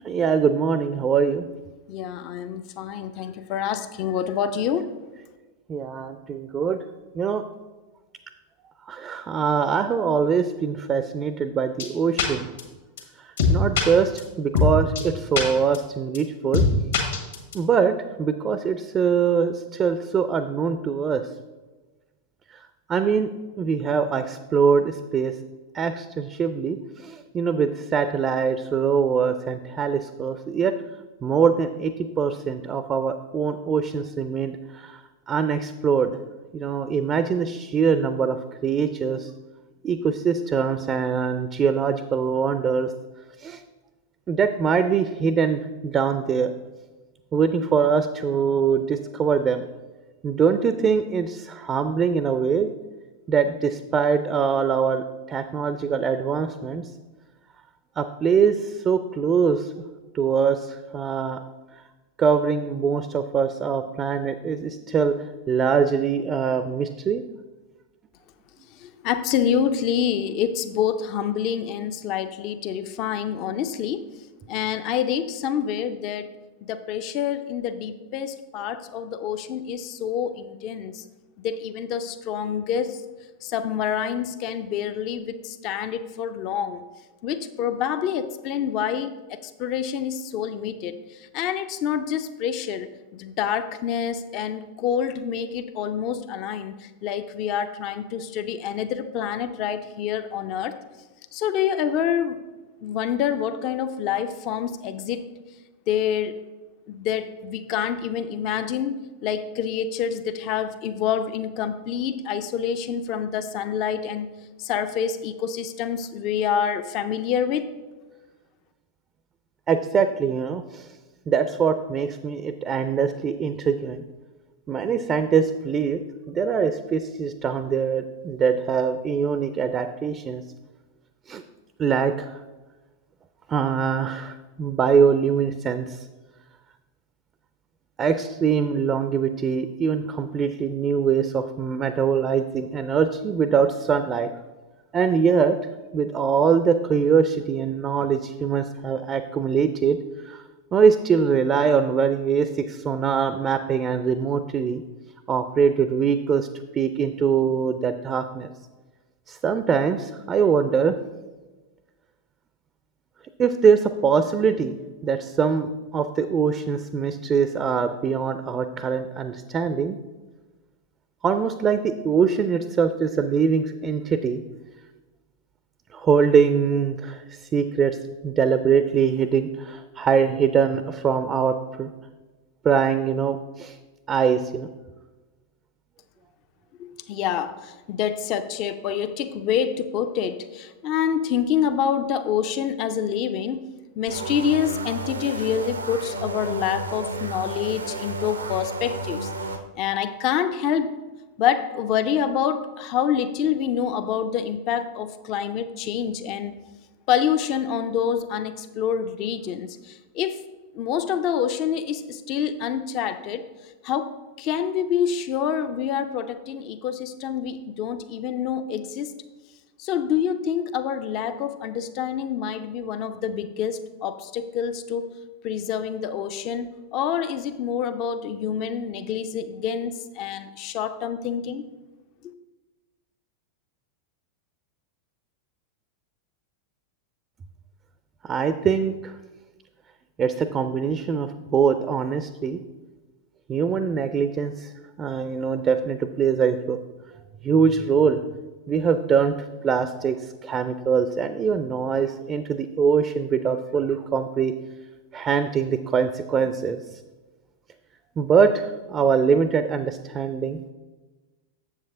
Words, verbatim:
Yeah, good morning. How are you? Yeah, I'm fine. Thank you for asking. What about you? Yeah, I'm doing good. You know, uh, I have always been fascinated by the ocean, not just because it's so vast and beautiful, but because it's uh, still so unknown to us. I mean, we have explored space extensively, you know, with satellites, rovers, and telescopes, yet more than eighty percent of our own oceans remain unexplored. You know, imagine the sheer number of creatures, ecosystems, and geological wonders that might be hidden down there, waiting for us to discover them. Don't you think it's humbling in a way that despite all our technological advancements, a place so close to us, uh, covering most of us, our planet, is still largely a mystery? Absolutely. It's both humbling and slightly terrifying, honestly. And I read somewhere that the pressure in the deepest parts of the ocean is so intense that even the strongest submarines can barely withstand it for long, which probably explain why exploration is so limited. And it's not just pressure, the darkness and cold make it almost align, like we are trying to study another planet right here on Earth. So, do you ever wonder what kind of life forms exist there that we can't even imagine, like creatures that have evolved in complete isolation from the sunlight and surface ecosystems we are familiar with? Exactly, you know, that's what makes me it endlessly intriguing. Many scientists believe there are species down there that have unique adaptations, like uh, bioluminescence, extreme longevity, even completely new ways of metabolizing energy without sunlight. And yet, with all the curiosity and knowledge humans have accumulated, we still rely on very basic sonar mapping and remotely operated vehicles to peek into the darkness. Sometimes I wonder if there's a possibility that some of the ocean's mysteries are beyond our current understanding, almost like the ocean itself is a living entity holding secrets deliberately hidden, hide, hidden from our pr- prying, you know, eyes, you know. Yeah, that's such a poetic way to put it. And thinking about the ocean as a living, mysterious entity really puts our lack of knowledge into perspectives. And I can't help but worry about how little we know about the impact of climate change and pollution on those unexplored regions. If most of the ocean is still uncharted, how can we be sure we are protecting ecosystem we don't even know exist? So do you think our lack of understanding might be one of the biggest obstacles to preserving the ocean, or is it more about human negligence and short-term thinking? I think it's a combination of both, honestly. Human negligence, uh, you know, definitely plays a ro- huge role. We have dumped plastics, chemicals, and even noise into the ocean without fully comprehending the consequences. But our limited understanding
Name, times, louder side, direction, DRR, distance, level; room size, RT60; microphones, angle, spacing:
voice 1, 0.0-1.5 5.7-6.8 7.1-7.4 8.9-12.5 13.2-16.6 17.5-21.2 22.5-22.6 22.9-23.3 23.6-25.3 25.7-30.7 31.2-35.0 35.3-36.2 36.5-38.4 38.6-39.3 39.8-42.9 43.4-43.6 44.3-46.5 47.3-49.6 50.2-52.7 53.3-56.8 58.0-59.7 60.1-61.4 62.2-65.2 65.5-67.2 119.7-120.9 121.3-124.0 124.7-126.0 126.3-130.4 131.3-131.4 131.8-132.3 133.5-136.0 138.0-144.3 144.9-145.6 145.9-150.0 150.2-150.4 150.7-154.8 155.3-156.5 156.7-158.5 159.3-161.0 163.4-164.7 165.0-170.0 171.2-174.4 175.9-177.2 177.5-178.0 178.2-181.9 182.6-183.8 184.1-184.7 238.2-239.1 240.2-242.6 243.5-244.7 245.0-246.8 247.4-248.2 248.7-254.5 255.1-256.8 258.2-260.6, right 6 dB, 25° right, 10 dB, 0.4 m, -23 dB
voice 2, 1.9-4.9 68.8-74.0 74.5-76.3 76.7-81.0 81.4-83.0 83.4-86.8 87.2-96.7 97.0-100.7 101.3-102.4 102.8-105.2 105.9-106.4 106.9-108.9 109.2-114.3 114.6-117.7 186.8-193.7 194.0-199.3 199.8-200.9 201.4-206.5 207.1-210.4 210.7-213.4 213.8-219.1 219.8-225.1 225.4-231.6, left 8 dB, 40° left, 10 dB, 0.4 m, -27 dB
sound 1, 11.8-11.9 12.2-12.3 12.6-12.7 13.0-13.1 13.4-13.8 14.2-14.3 14.5-14.7 15.0-15.1 15.4-15.5 15.7-15.8 16.1-16.2 16.5-16.7 16.9-17.5, left 6 dB, 65° left, 1.4 m, -20 dB
sound 2, 194.1-199.6, right 2 dB, 80° right, 0.6 m, -32 dB
7.3 x 7.3 x 3.7 m, 1.2 s
figure-of-eight pair, 90°, 0 cm